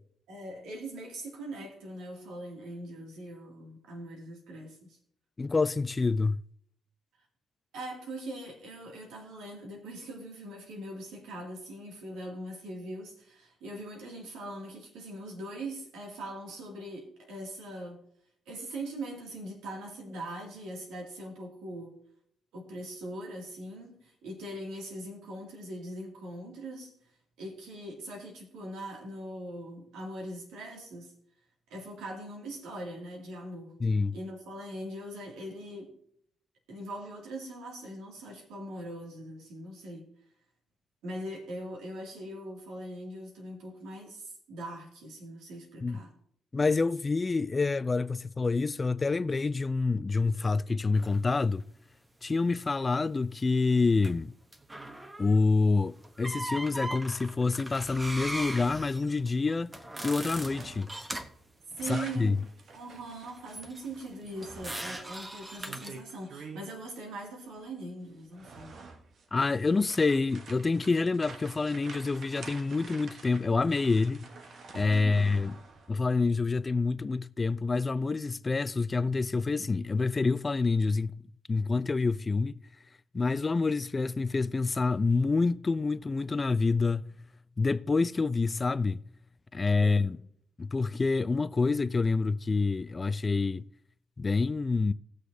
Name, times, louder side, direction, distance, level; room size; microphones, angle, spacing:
voice 1, 0.3-5.0 7.7-18.0 18.5-22.0 22.5-31.1 31.7-33.8 34.1-35.9 36.7-40.1 41.0-46.1 61.8-62.4 62.7-68.8 74.8-75.2 89.8-90.3, right 1 dB, 90° right, 2.3 m, -41 dB
voice 2, 5.4-6.4 33.8-34.2 45.8-46.0 46.5-51.6 52.2-54.3 55.2-59.7 60.0-60.9 61.9-62.4 69.3-74.3 74.7-75.6 75.9-81.2 81.5-82.6 83.1-87.1 87.6-89.0 89.5-90.2 90.6-93.6 94.2-94.9, left 3 dB, 25° left, 0.3 m, -27 dB
sound 1, 50.9-51.2 54.0-54.2 54.5-55.4 56.0-61.4 63.5-66.0, right 1 dB, 15° right, 0.9 m, -39 dB
sound 2, 60.1-61.0 61.3-66.7 67.5-67.7 68.2-76.0, right 4 dB, 55° right, 1.0 m, -48 dB
19.0 x 6.5 x 2.7 m
cardioid pair, 90°, 0 cm